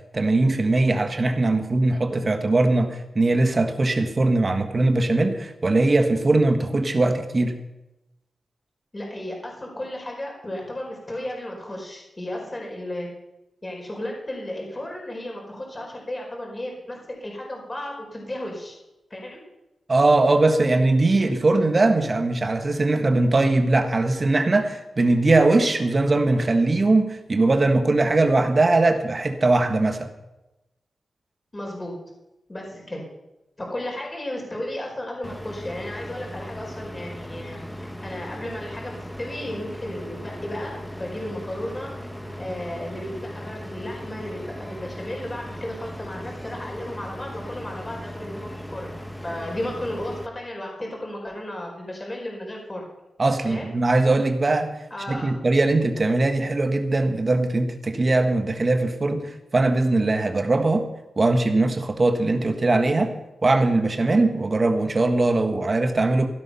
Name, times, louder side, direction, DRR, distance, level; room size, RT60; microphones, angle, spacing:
voice 1, 0.1-7.6 19.9-30.1 53.2-54.7 55.1-60.9 61.2-63.1 63.4-66.3, right 2 dB, 35° right, 6 dB, 1.6 m, -20 dB
voice 2, 8.9-13.1 13.6-18.7 19.1-19.4 31.5-31.9 32.5-33.0 33.6-37.6 38.0-41.9 42.4-49.0 49.2-52.8 53.4-53.7 54.9-55.3, left 1 dB, 25° left, -1 dB, 4.8 m, -34 dB
sound 1, 35.2-50.3, equal, 5° left, 1.2 m, -37 dB
16.0 x 12.0 x 5.6 m, 0.98 s
wide cardioid pair, 95°, 0 cm